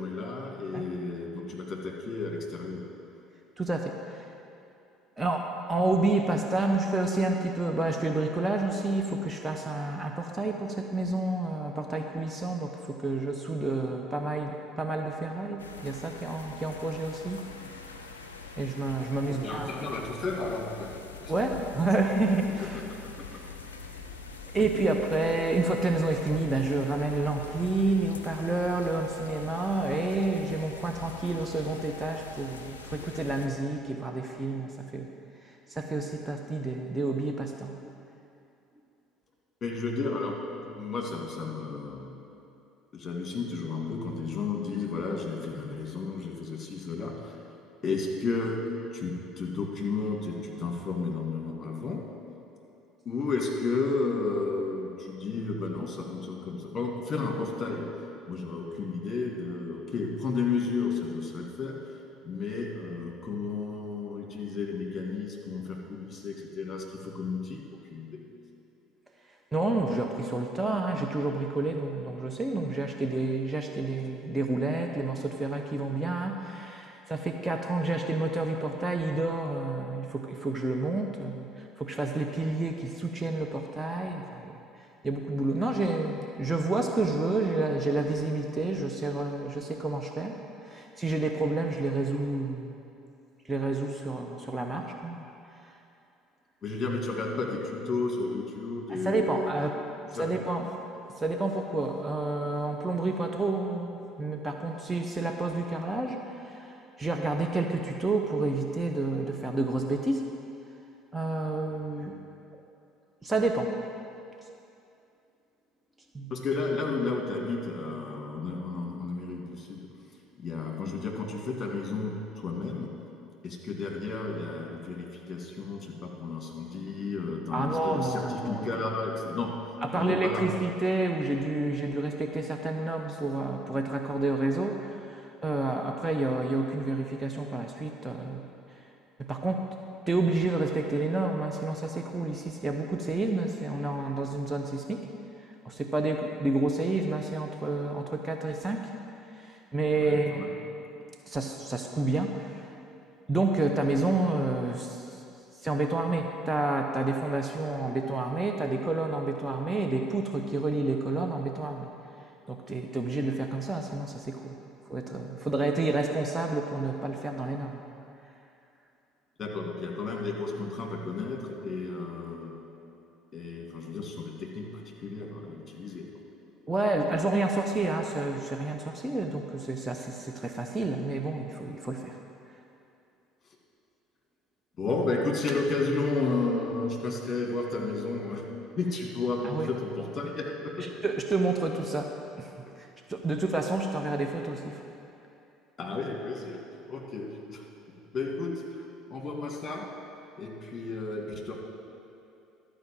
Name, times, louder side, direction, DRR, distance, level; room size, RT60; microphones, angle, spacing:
voice 1, 0.0-2.8 19.2-20.9 21.2-21.3 23.0-23.1 39.6-42.2 42.9-47.4 47.8-48.6 48.9-52.0 53.1-57.9 58.3-62.0 62.2-68.2 96.6-99.5 100.2-100.3 116.3-119.9 120.4-122.9 123.4-130.5 133.1-133.2 150.0-150.5 169.4-172.6 173.3-176.1 184.8-188.4 188.8-190.9 192.7-192.8 195.8-196.6 196.9-197.6 198.1-199.9 200.4-201.5, left 3 dB, 35° left, 0 dB, 2.0 m, -33 dB
voice 2, 3.6-4.3 5.2-17.4 17.7-17.8 18.6-19.9 21.3-22.9 23.3-23.5 23.8-23.9 24.5-35.1 35.4-37.7 69.5-90.4 90.6-92.8 93.4-95.3 95.6-95.8 98.9-99.8 100.2-100.7 100.9-110.3 111.1-112.1 113.2-113.8 116.1-116.3 127.5-128.7 129.8-138.4 139.2-139.6 140.1-145.1 145.6-148.9 149.3-150.5 151.3-152.7 153.3-155.2 155.6-161.9 162.5-164.5 164.9-167.8 176.7-182.2 189.4-189.7 191.0-194.8, right 2 dB, 15° right, 2 dB, 0.9 m, -30 dB
sound 1, 15.6-33.5, left 4 dB, 85° left, 0.5 m, -44 dB
12.0 x 5.1 x 7.5 m, 2.6 s
figure-of-eight pair, 60°, 0 cm